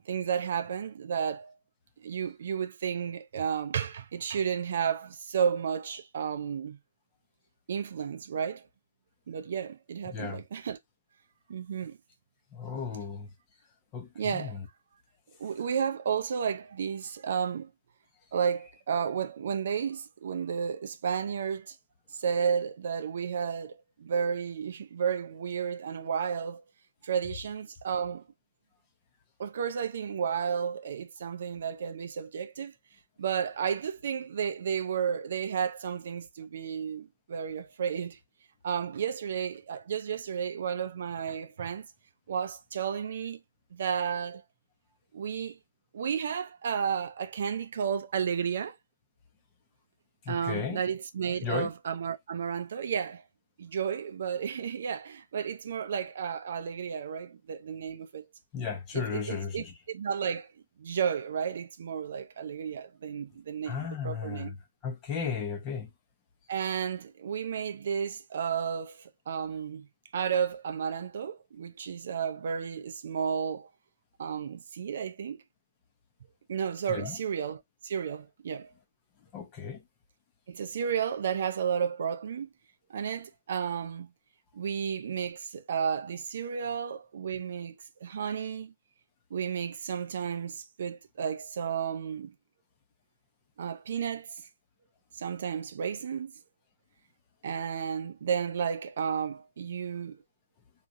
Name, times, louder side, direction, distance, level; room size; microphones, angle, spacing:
voice 1, 0.0-1.5 2.0-6.8 7.7-8.7 9.3-10.8 11.5-12.0 14.2-14.6 15.4-17.7 18.3-21.8 22.1-26.6 27.0-28.2 29.4-32.7 33.2-38.2 38.6-41.9 42.3-43.4 43.7-44.5 45.1-45.6 45.9-48.8 50.3-53.2 53.6-58.3 58.9-60.5 60.8-64.5 66.5-69.9 70.1-73.7 74.2-75.4 76.5-78.7 80.5-82.5 82.9-84.1 84.5-88.7 89.3-92.3 93.6-94.5 95.1-96.3 97.4-100.2, right 7 dB, 55° right, 0.4 m, -32 dB
voice 2, 10.1-10.4 12.5-13.3 13.9-14.6 50.3-50.8 51.4-51.7 58.5-59.7 63.7-64.6 64.8-65.9 76.9-77.2 79.3-79.8, left 6 dB, 20° left, 0.7 m, -35 dB
2.9 x 2.4 x 2.5 m
hypercardioid pair, 160°, 0 cm